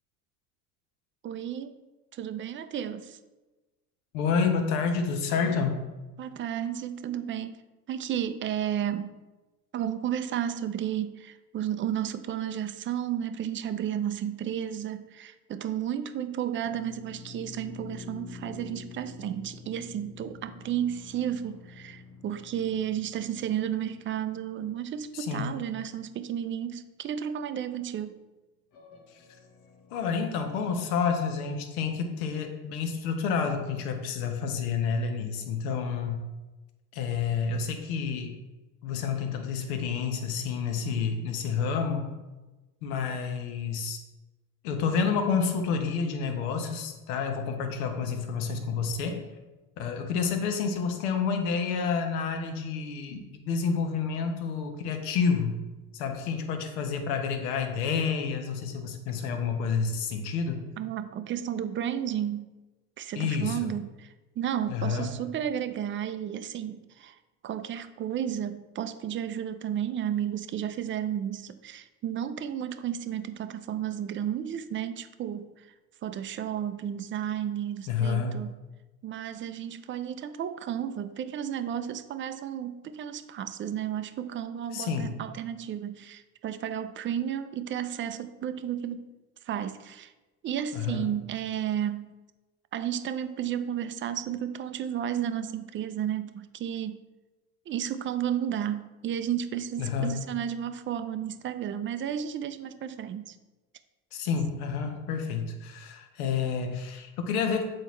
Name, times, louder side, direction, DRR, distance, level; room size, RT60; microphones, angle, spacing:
voice 1, 1.2-1.8 2.1-3.2 6.2-7.6 7.9-9.2 9.7-28.2 60.8-62.6 63.0-67.2 67.4-75.7 76.0-78.6 79.0-89.1 89.4-90.1 90.4-92.2 92.7-97.0 97.7-103.4, right 10 dB, 30° right, 10 dB, 0.4 m, -32 dB
voice 2, 4.1-5.8 25.1-25.5 29.9-36.2 36.9-38.4 38.8-42.1 42.8-44.0 44.6-49.2 49.8-55.6 55.9-60.6 63.2-63.7 64.7-65.1 77.9-78.4 84.7-85.2 90.7-91.1 99.8-100.2 104.1-107.6, left 5 dB, 75° left, 5 dB, 1.1 m, -29 dB
sound 1, 16.6-25.4 28.7-30.0, left 5 dB, 45° left, 1.1 m, -48 dB
7.7 x 4.4 x 3.1 m, 1.1 s
hypercardioid pair, 85°, 44 cm